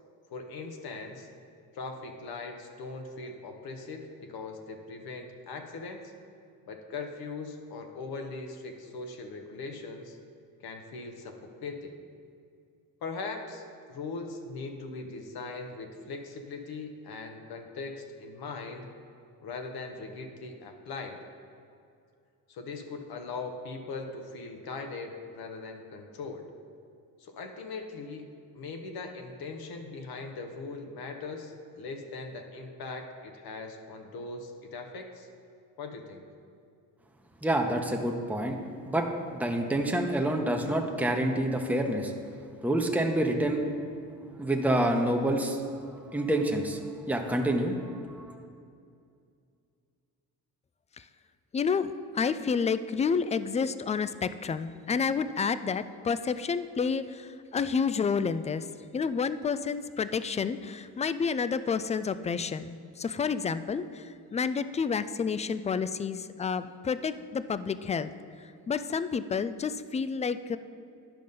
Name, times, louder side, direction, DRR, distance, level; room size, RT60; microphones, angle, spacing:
voice 1, 0.3-1.3 1.7-6.1 6.7-10.2 10.6-12.0 13.0-18.9 19.4-21.2 22.5-26.5 27.2-28.3 28.5-35.3 35.8-36.2, left 3 dB, 65° left, 4 dB, 1.1 m, -40 dB
voice 2, 37.4-38.6 38.9-42.1 42.6-43.6 44.4-45.6 46.1-48.4, right 1 dB, 5° right, 2 dB, 1.0 m, -27 dB
voice 3, 51.5-58.7 58.9-68.1 68.7-70.6, left 5 dB, 20° left, 13 dB, 0.3 m, -30 dB
10.5 x 5.2 x 5.3 m, 2.4 s
supercardioid pair, 60°, 39 cm